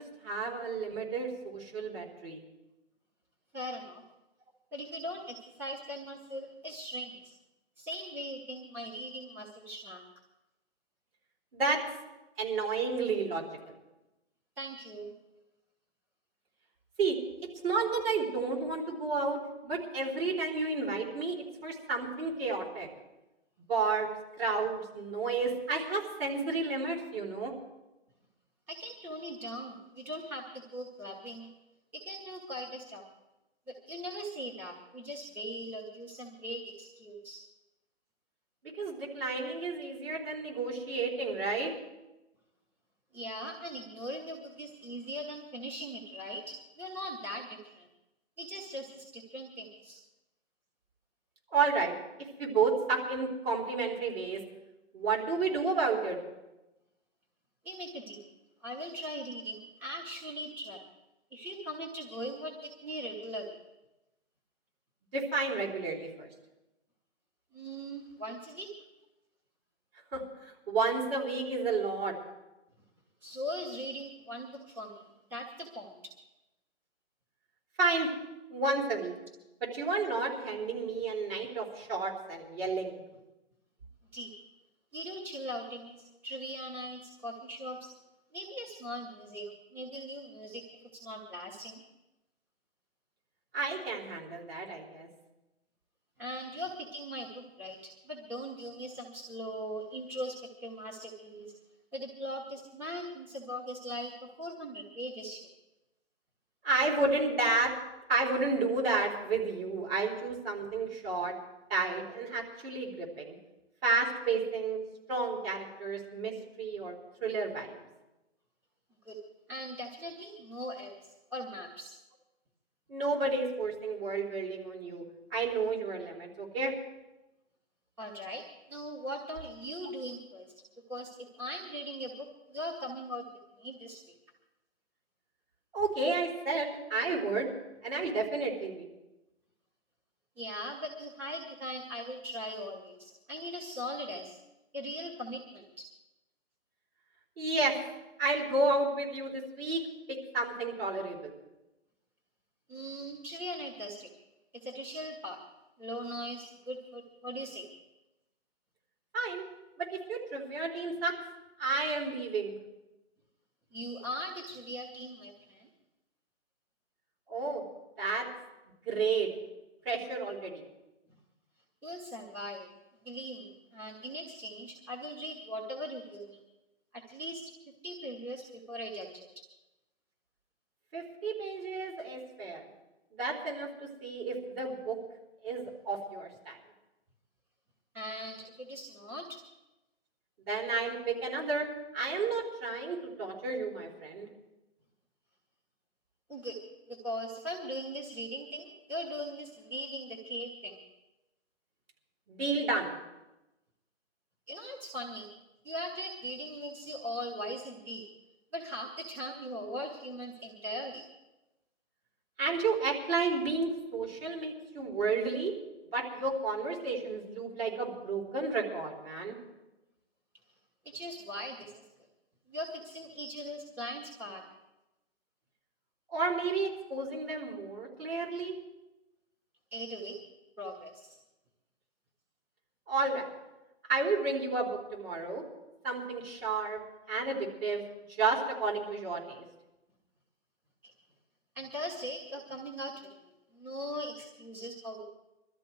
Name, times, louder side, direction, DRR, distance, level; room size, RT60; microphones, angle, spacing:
voice 1, 0.0-2.4 11.5-11.8 12.4-13.7 17.0-17.2 17.6-21.4 21.6-22.9 23.7-24.1 24.4-27.5 38.8-41.7 51.5-51.9 52.4-54.4 54.9-56.2 65.1-66.3 70.1-72.1 77.8-78.1 78.5-79.1 79.7-83.0 93.5-95.1 106.6-107.7 108.1-111.3 111.7-113.4 113.8-114.8 115.1-116.3 116.6-117.0 117.2-117.8 122.9-125.0 125.3-126.7 135.7-137.5 137.8-138.9 147.4-147.8 148.2-149.8 150.3-151.3 159.1-159.4 159.8-161.1 161.6-162.5 167.3-167.6 168.0-168.3 168.9-169.3 169.9-170.6 180.9-182.7 183.1-183.7 184.0-185.0 185.4-186.6 190.4-191.7 191.9-194.3 202.3-202.9 212.4-215.5 215.9-219.4 226.1-228.6 232.9-233.2 233.9-235.4 235.8-236.8 237.1-237.8 238.1-239.4, right 3 dB, 55° right, 0 dB, 4.3 m, -31 dB
voice 2, 3.5-4.0 4.7-7.3 7.8-10.0 14.6-15.1 28.7-31.5 31.9-33.0 33.7-37.4 43.1-47.9 48.4-50.0 57.6-58.2 58.6-60.8 61.3-63.5 67.5-68.7 73.2-76.0 84.1-84.3 84.9-87.9 88.3-90.6 90.9-91.8 96.2-101.5 101.9-104.1 104.4-105.5 119.0-119.2 119.5-122.0 128.0-130.5 130.9-131.1 131.4-133.3 133.6-134.0 140.4-144.4 144.7-145.9 152.7-154.1 154.6-155.4 155.8-157.7 163.7-165.7 171.8-172.7 173.0-176.4 176.9-177.4 177.8-179.3 187.9-189.4 196.3-196.6 196.9-200.8 204.5-205.3 205.6-208.1 208.5-211.0 220.8-221.9 222.5-224.4 229.7-230.2 230.6-231.2 240.8-240.9 241.5-245.0, equal, 5° right, -2 dB, 1.1 m, -40 dB
22.5 x 13.0 x 4.7 m, 1.0 s
hypercardioid pair, 155°, 35 cm